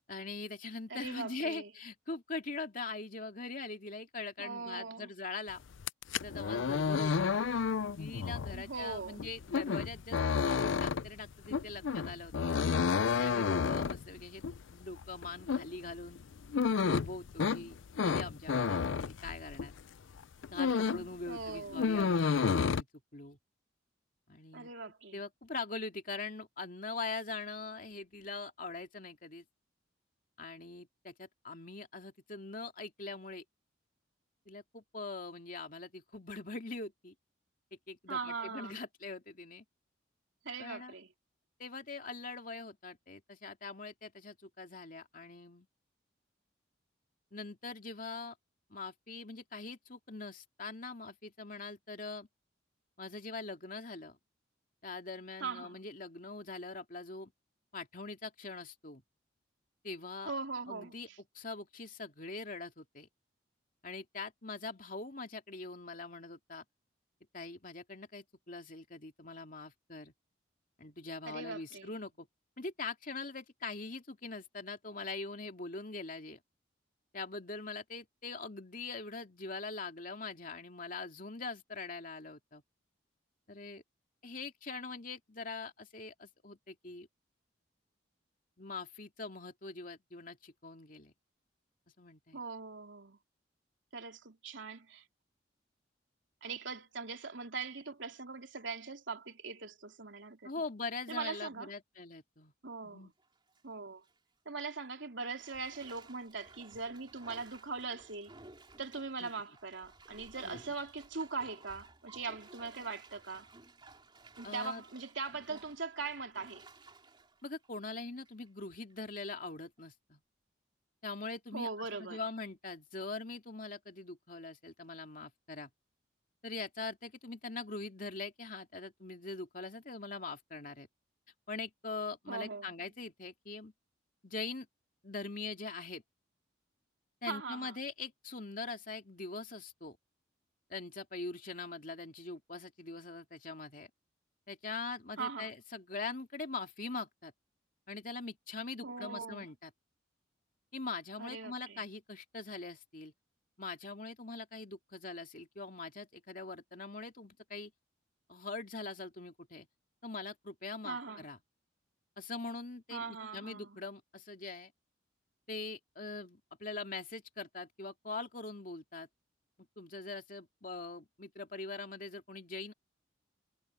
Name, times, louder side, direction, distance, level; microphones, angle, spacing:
voice 1, 0.1-5.6 6.1-7.3 8.0-12.5 13.1-14.4 14.7-16.2 16.8-17.8 18.0-19.7 20.5-22.9 23.1-23.4 24.3-24.7 25.1-29.4 30.4-33.4 34.5-37.1 37.9-39.6 40.6-40.9 41.6-45.7 47.3-48.3 48.7-52.3 53.0-54.2 54.8-57.3 57.7-59.0 59.8-60.3 60.7-61.1 61.3-63.1 63.8-66.6 67.3-70.1 70.8-72.3 72.6-76.4 77.1-82.6 83.5-83.8 84.2-87.1 88.6-91.1 92.0-92.4 100.4-102.5 102.8-103.1 109.2-109.3 110.4-110.6 114.4-114.8 117.4-120.2 121.0-125.7 126.4-130.9 131.5-133.7 134.2-134.7 135.0-136.0 137.2-140.0 140.7-143.9 144.5-147.3 147.9-149.7 150.7-153.1 153.6-157.7 158.3-159.7 160.0-161.4 162.2-164.7 165.5-169.1 169.6-172.7, left 3 dB, 45° left, 2.6 m, -42 dB
voice 2, 0.9-1.7 4.4-5.1 8.5-9.2 21.3-21.9 24.5-25.2 38.1-38.8 40.4-41.1 55.4-55.8 60.2-61.2 71.2-72.0 92.3-93.2 93.9-95.0 96.4-100.5 101.1-101.7 102.6-103.1 103.6-104.0 104.4-108.3 108.8-113.5 114.4-116.6 121.5-122.2 132.3-132.7 137.2-137.8 145.2-145.5 148.8-149.5 151.2-151.8 160.8-161.2 162.9-163.8, right 4 dB, 75° right, 3.3 m, -41 dB
sound 1, 5.7-19.8 20.2-21.1 21.4-22.8, left 6 dB, 85° left, 0.4 m, -31 dB
Bathtub (filling or washing), 103.2-103.6 104.1-104.2 105.4-118.5 118.9-119.0, right 3 dB, 25° right, 3.7 m, -57 dB
head